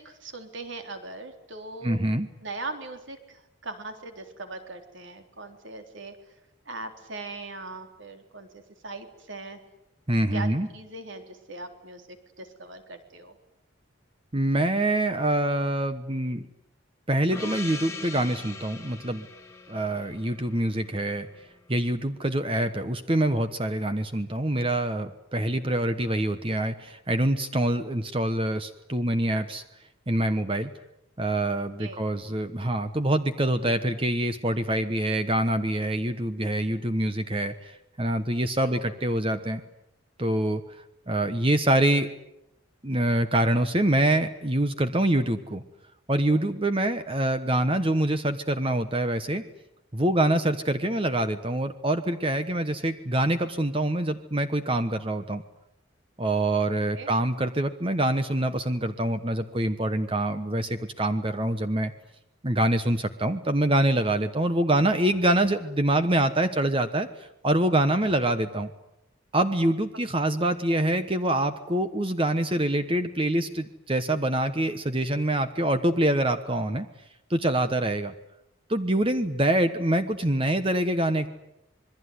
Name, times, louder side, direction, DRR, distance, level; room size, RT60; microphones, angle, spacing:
voice 1, 0.0-2.0 2.4-6.2 6.7-9.6 10.3-12.1 12.4-13.4 31.8-32.0 38.6-39.0 56.9-57.1 70.2-70.3, right 3 dB, 65° right, 6 dB, 3.7 m, -40 dB
voice 2, 1.8-2.3 10.1-10.7 14.3-16.4 17.1-19.3 19.7-21.3 21.7-29.6 30.1-30.7 31.2-37.7 38.0-39.6 40.2-40.6 41.1-42.1 42.8-45.6 46.1-49.4 49.9-55.4 56.2-61.9 62.4-67.1 67.4-68.7 69.3-76.9 77.3-78.1 78.7-81.3, right 1 dB, 25° right, 9 dB, 1.1 m, -25 dB
Gong, 17.3-21.6, left 4 dB, 15° left, 2.1 m, -41 dB
27.0 x 22.0 x 9.7 m, 0.85 s
head